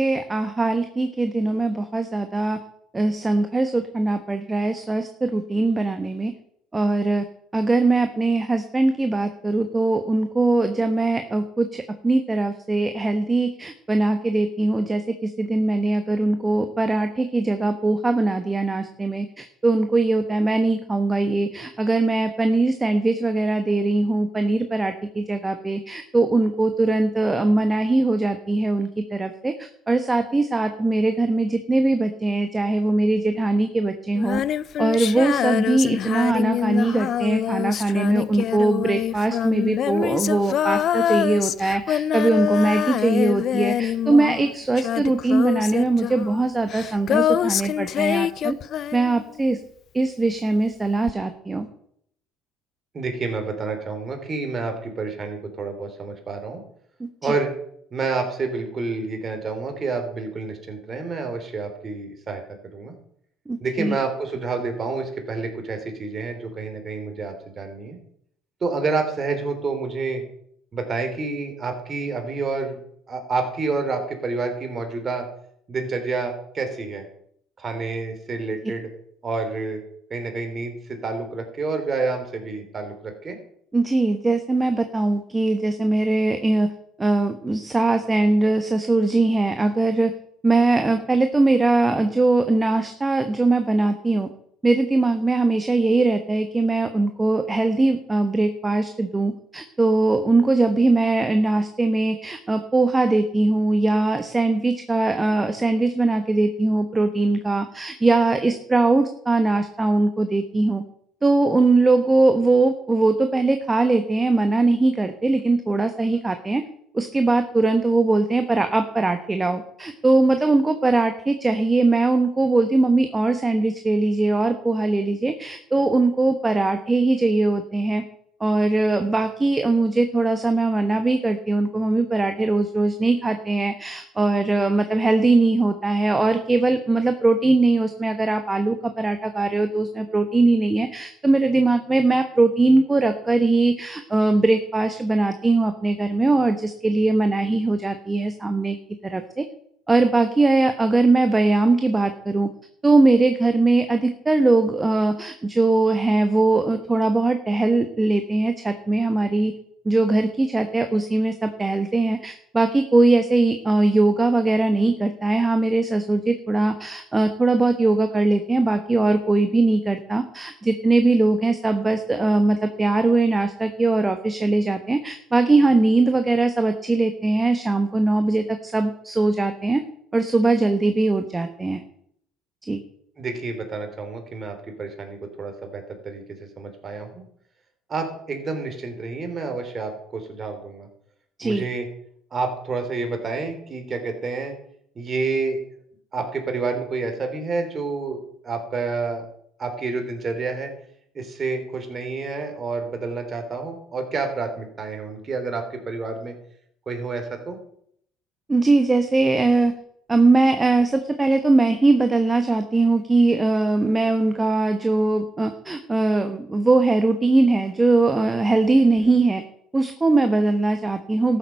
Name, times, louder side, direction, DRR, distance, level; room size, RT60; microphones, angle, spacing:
voice 1, 0.0-2.6 2.9-6.3 6.7-7.3 7.5-34.4 34.8-48.6 48.9-49.6 49.9-51.7 57.0-57.3 63.5-64.0 83.7-86.7 87.0-90.1 90.4-94.3 94.6-110.8 111.2-116.6 116.9-128.0 128.4-148.8 149.0-149.4 149.9-152.5 152.8-159.5 159.8-179.8 180.1-181.8 182.6-182.8 191.4-191.6 208.5-209.7 210.1-219.4 219.7-221.4, right 2 dB, 20° right, 8 dB, 1.1 m, -21 dB
Female singing, 34.2-49.5 51.1-51.2, left 10 dB, 55° left, 0.4 m, -25 dB
voice 2, 52.9-56.6 57.2-57.5 57.9-62.4 62.7-62.9 63.6-68.0 68.6-70.2 70.7-72.8 73.1-75.3 75.7-77.0 77.6-78.9 79.2-79.8 80.1-83.4 183.2-186.2 186.6-187.2 187.9-190.9 191.4-191.9 192.3-194.5 194.9-195.6 196.1-199.2 199.6-200.7 201.1-206.3 206.9-207.6, right 4 dB, 40° right, 5 dB, 3.2 m, -28 dB
13.5 x 7.6 x 5.4 m, 0.68 s
hypercardioid pair, 65°, 0 cm